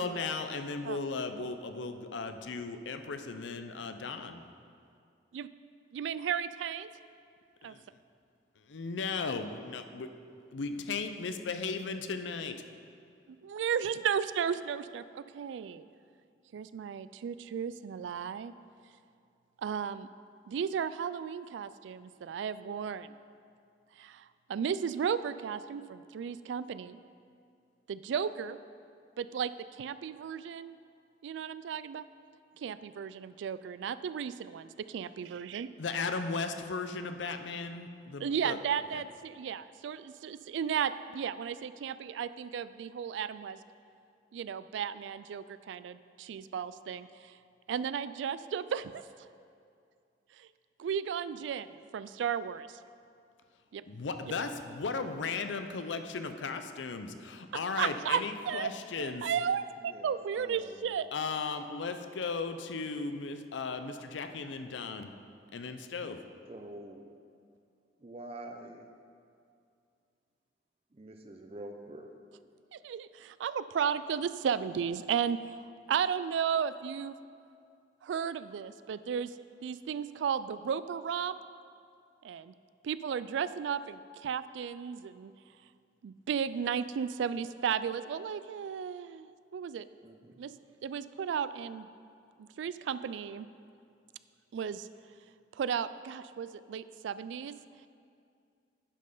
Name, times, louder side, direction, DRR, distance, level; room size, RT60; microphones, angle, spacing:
voice 1, 0.0-4.4 8.7-10.1 10.5-12.6 35.8-38.6 53.9-59.3 61.1-65.1 65.5-66.2, left 4 dB, 80° left, 8 dB, 0.6 m, -36 dB
voice 2, 5.9-6.9 7.6-7.7 13.4-15.8 16.5-18.5 19.6-20.1 20.5-23.2 24.0-24.2 24.5-27.0 27.9-28.6 29.2-29.5 29.8-30.8 31.2-32.0 32.6-35.7 38.2-43.6 44.3-47.3 47.7-49.0 50.4-50.5 50.8-51.7 51.9-52.8 53.7-53.8 57.5-58.7 59.0-61.1 72.7-75.4 75.9-77.2 78.0-79.3 79.6-81.4 82.2-82.5 82.8-85.3 86.0-89.9 90.4-90.5 90.8-91.9 92.4-93.5 94.5-94.9 95.6-97.6, right 7 dB, 80° right, 15 dB, 0.3 m, -34 dB
voice 3, 59.8-61.0 66.5-67.0 68.0-68.9 70.9-72.1 90.0-90.3, right 1 dB, 30° right, 4 dB, 0.5 m, -46 dB
9.9 x 5.3 x 5.4 m, 2.4 s
head